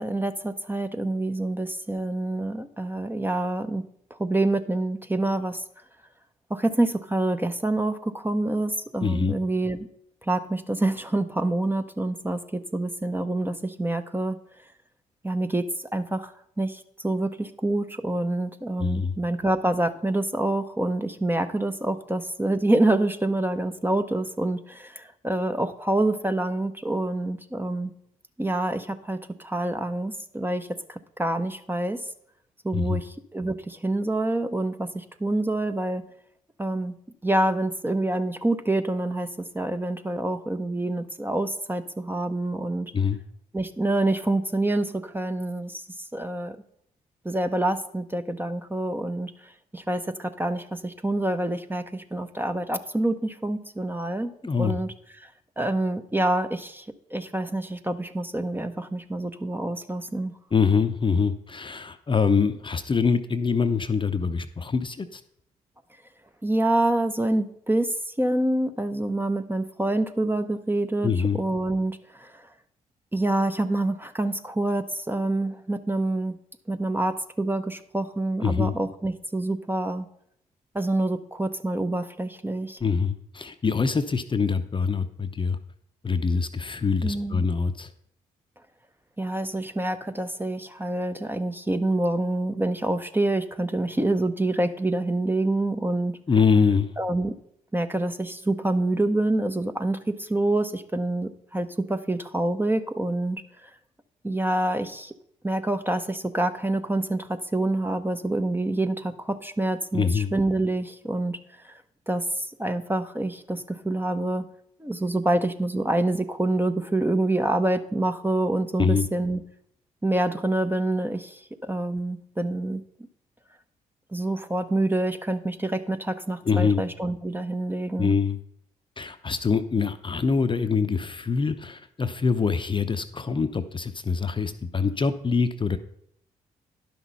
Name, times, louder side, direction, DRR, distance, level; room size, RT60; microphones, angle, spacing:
voice 1, 0.0-3.8 4.2-5.6 6.5-9.9 10.2-14.4 15.2-15.6 15.9-16.3 16.6-27.9 28.4-32.0 32.6-36.0 36.6-37.0 37.2-42.9 43.5-45.8 46.1-46.6 47.2-54.3 54.6-55.3 55.6-56.8 57.1-60.3 66.4-72.4 73.1-76.4 76.7-80.1 80.7-82.8 87.0-87.4 89.2-96.2 97.0-97.3 97.7-103.7 104.2-105.1 105.4-111.8 112.1-114.5 114.8-119.4 120.0-122.8 124.1-128.2, right 2 dB, 10° right, 9 dB, 0.7 m, -27 dB
voice 2, 9.0-9.4 18.8-19.1 32.7-33.0 42.9-43.2 54.4-54.8 60.5-65.2 71.0-71.4 78.4-78.7 82.8-85.6 86.0-87.9 96.3-96.9 109.9-110.3 118.8-119.1 126.5-126.8 128.0-128.4 129.0-135.8, left 5 dB, 25° left, 10 dB, 0.7 m, -24 dB
11.0 x 6.0 x 5.4 m, 0.71 s
figure-of-eight pair, 40°, 19 cm